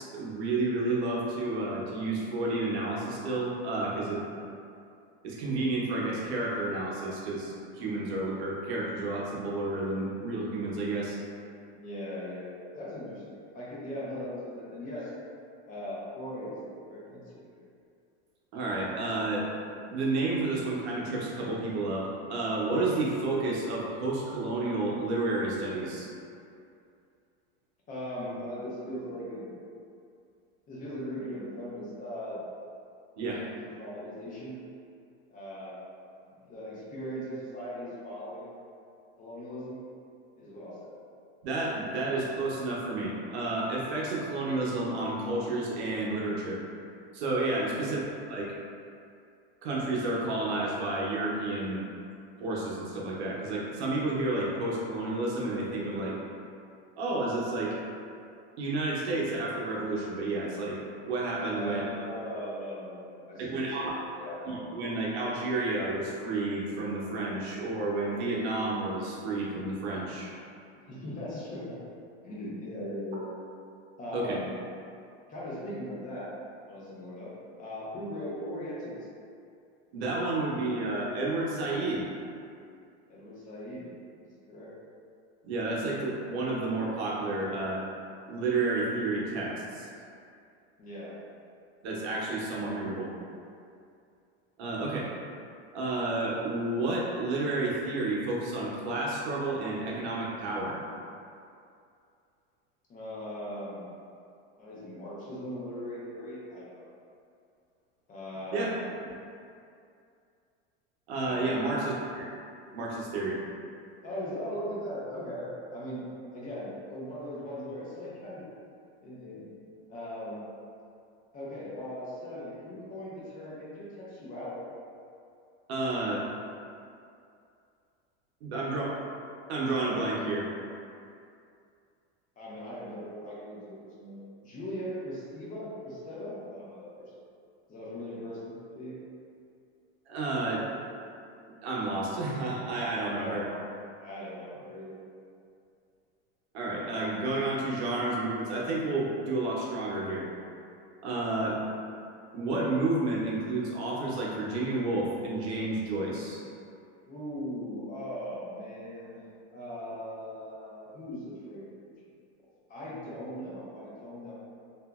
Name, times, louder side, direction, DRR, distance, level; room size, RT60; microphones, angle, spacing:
voice 1, 0.0-4.2 5.2-11.2 18.5-19.5 19.9-26.1 33.2-33.4 41.4-46.6 47.1-48.0 48.3-48.5 49.6-51.9 52.4-56.2 57.0-57.8 58.6-60.8 61.1-61.8 63.4-63.9 64.5-70.3 74.1-74.4 79.9-82.1 85.4-87.8 88.3-89.9 91.8-93.1 94.6-95.1 95.7-100.8 108.5-108.8 111.1-112.4 112.7-113.4 125.7-126.2 128.4-129.0 129.5-130.5 140.1-140.6 141.6-143.6 146.5-150.3 151.0-151.6 152.3-156.4, right 2 dB, 75° right, -4 dB, 0.8 m, -31 dB
voice 2, 11.7-15.1 15.7-16.6 16.9-17.6 27.9-29.5 30.7-32.4 33.5-34.6 35.3-35.8 36.2-38.5 39.2-39.8 40.4-40.9 47.7-47.9 61.4-64.4 70.9-71.8 72.2-73.3 74.0-74.5 75.3-76.3 76.7-77.3 77.6-79.0 83.1-83.9 84.2-84.7 90.8-91.2 102.9-103.9 104.6-106.8 108.1-108.8 111.3-111.6 114.0-116.0 116.3-118.4 119.0-119.5 119.9-120.5 121.3-124.6 132.4-137.1 137.7-139.0 143.0-143.6 144.0-145.0 157.1-159.2 159.5-161.7 162.7-164.3, equal, 25° left, -7 dB, 0.6 m, -39 dB
2.8 x 2.5 x 2.3 m, 2.4 s
supercardioid pair, 130°, 33 cm